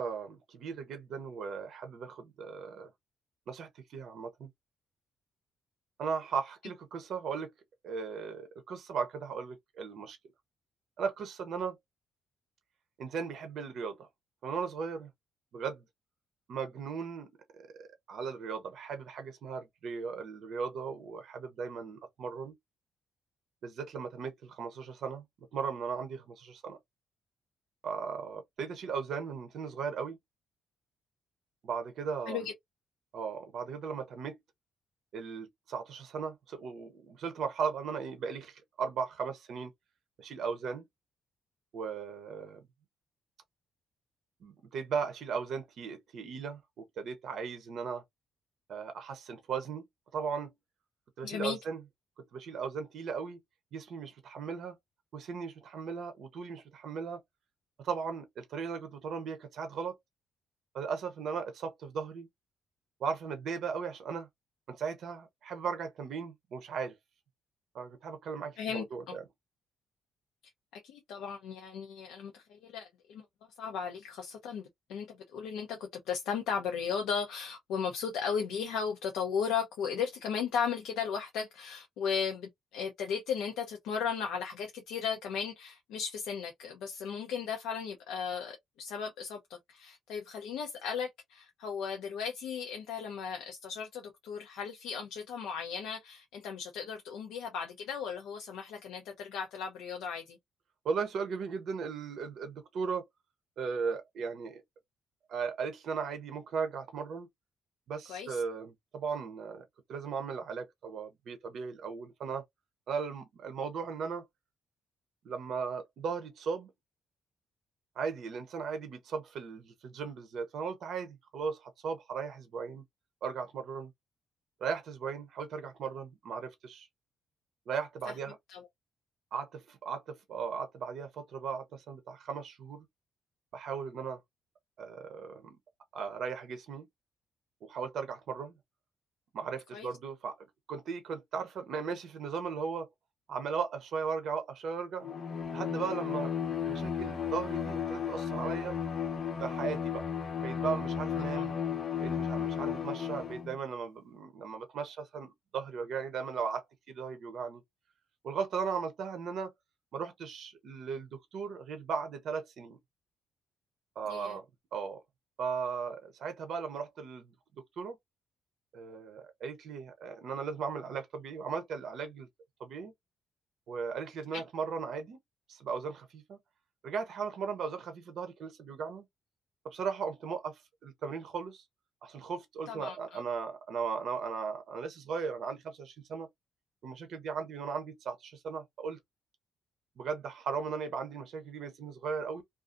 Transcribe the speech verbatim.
آه، كبيرة جدًا وحابب آخُد نصيحتِك فيها عامةً. أنا هاحكي لِك القصة وهاقول لِك آآ القصة بعد كده هاقول لِك المشكلة. أنا القصة إن أنا إنسان بيحب الرياضة، فمن وأنا صغير بجد مجنون آآ على الرياضة، حابب حاجة اسمها الري الرياضة وحابب دايمًا أتمرّن، بالذات لمّا تميت الخمستاشر سَنة، باتمرّن من وأنا عندي خمستاشر سَنة. فابتديت أشيل أوزان من سِن صغير أوي، وبعد كده حلو جدًا. آه، وبعد كده لمّا تميت التسعتاشر سَنة وص و وصلت مرحلة بقى إن أنا إيه، بقى لي خ أربع، خمس سنين باشيل أوزان، و ابتديت بقى أشيل أوزان تي تقيلة، وابتديت عايز إن أنا آآ أحسّن في وزني، فطبعًا كنت باشيل جميل. أوزان كنت باشيل أوزان تقيلة أوي، جسمي مش متحمّلها، وسِنّي مش متحمّلها، وطولي مش متحمّلها، فطبعًا الطريقة اللي أنا كنت باتمرّن بيها كانت ساعات غلط، فللأسف إن أنا اتصبت في ضهري، وعارفة متضايق بقى أوي عشان أنا من ساعتها حابب أرجع التمرين ومش عارف، فكنت حابب أتكلّم معاكِ في فهمتك الموضوع ده آه. يعني. أكيد طبعًا، يعني أنا متخيّلة قد إيه الموضوع صعب عليك، خاصةً بت إن أنت بتقول إن أنت كنت بتستمتع بالرياضة ومبسوط أوي بيها وبتطوّرك، وقدرت كمان تعمل كده لوحدك، وبت ابتديت إن أنت تتمرّن على حاجات كتيرة كمان مش في سِنّك، بس ممكن ده فعلًا يبقى سبب إصابتك. طيب خلّيني أسألك، هو دلوقتي أنت لمّا استشرت دكتور، هل في أنشطة معيّنة أنت مش هتقدر تقوم بيها بعد كده، والّا هو سمح لك إن أنت ترجع تلعب رياضة عادي؟ والله سؤال جميل جدًا، ال الد الدكتورة آآ يعني آآ قالت لي إن أنا عادي ممكن أرجع أتمرّن، بس كويس. آه، طبعًا آه، كنت لازم أعمل علاج طبي طبيعي الأول، فأنا أنا الم الموضوع إن أنا لمّا ضهري اتصاب عادي، الإنسان عادي بيتصاب في ال في الgym بالذات، فأنا قُلت عادي خلاص هاتصاب، هاريّح أسبوعين وأرجع أتمرّن، ريّحت أسبوعين، حاولت أرجع أتمرّن ما عرفتش، ريّحت بعديها فاهماك طبعًا. قعدت في قعدت في آه، قعدت بعديها فترة بقى قعدت مثلًا بتاع خمس شهور باحاول إن أنا آمم أريّح جسمي، وحاولت أرجع أتمرّن، ما عرفتش كويس. برضه، فكنت إيه، كنت عارفة م ماشي في النظام اللي هو عمّال أوقّف شوية وأرجع، أوقّف شوية وأرجع، لحد بقى لمّا مشاكل ضهري دي ابتدت تأثّر عليَّ في حياتي بقى، بقيت بقى مش عارف أنام، بقيت مش ع مش عارف أتمشّى، بقيت دايمًا لمّا ب لمّا باتمشّى مثلًا ضهري واجعني، دايمًا لو قعدت كتير ضهري بيوجعني، والغلطة اللي أنا عملتها إن أنا ما رُحتش للدكتور غير بعد ثلاث سنين. ف ياه! آه، فساعتها بقى لمّا رُحت للدكتورة آآ، قالت لي إن أنا لازم أعمل علاج طبيعي، وعملت العلاج الطبيعي، وقالت لي إن أنا حلو. أتمرّن عادي بس بأوزان خفيفة، رجعت أحاول أتمرّن بأوزان خفيفة ضهري كان لسه بيوجعني، فبصراحة قُمت موقّف التمرين خالص عشان خُفت، قُلت طبعًا أنا آه. أنا أنا أنا أنا أنا لسه صغير، أنا عندي خمسة وعشرين سَنة والمشاكل دي عندي من وأنا عندي تسعتاشر سَنة، فقُلت بجد حرام إن أنا يبقى عندي المشاكل دي من سِن صغير أوي.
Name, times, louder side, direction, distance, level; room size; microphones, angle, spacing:
voice 1, 0.0-2.9 3.5-4.5 6.0-7.5 7.8-10.2 11.0-11.8 13.0-14.1 14.4-15.1 15.5-15.8 16.5-17.3 17.5-22.5 23.6-25.2 25.5-26.8 27.8-30.2 31.6-32.5 33.1-34.4 35.1-39.7 40.2-40.9 41.7-42.6 44.4-48.0 48.7-49.8 50.1-50.5 51.2-51.8 52.3-53.4 53.7-54.8 55.1-57.2 57.8-59.9 60.7-62.3 63.0-64.3 64.7-66.9 67.7-69.2 100.8-103.1 103.6-104.6 105.3-107.3 107.9-112.4 112.9-114.3 115.2-116.7 118.0-122.8 123.2-123.9 124.6-126.9 127.7-128.4 129.3-132.9 133.5-134.2 134.8-135.6 135.9-136.9 137.6-138.6 139.3-140.3 140.7-142.9 143.3-145.1 145.5-146.3 146.6-148.8 149.4-150.0 150.4-151.5 152.0-157.6 158.2-159.5 159.9-162.8 164.0-164.4 164.7-165.0 165.4-167.3 167.8-168.0 168.7-172.3 172.6-172.9 173.7-175.2 175.5-176.4 176.8-179.0 179.6-181.6 182.0-186.3 186.8-189.0 190.0-192.4, right 6 dB, 70° right, 0.6 m, -37 dB
voice 2, 51.2-51.6 68.6-69.2 70.8-73.2 73.6-100.4 108.1-108.4 128.5-128.7 139.7-139.9 151.3-151.5 164.1-164.4 174.3-174.4 182.7-183.2, left 6 dB, 90° left, 0.5 m, -36 dB
Bowed string instrument, 145.0-153.6, left 7 dB, 50° left, 0.7 m, -34 dB
2.5 x 2.3 x 2.5 m
cardioid pair, 90°, 0 cm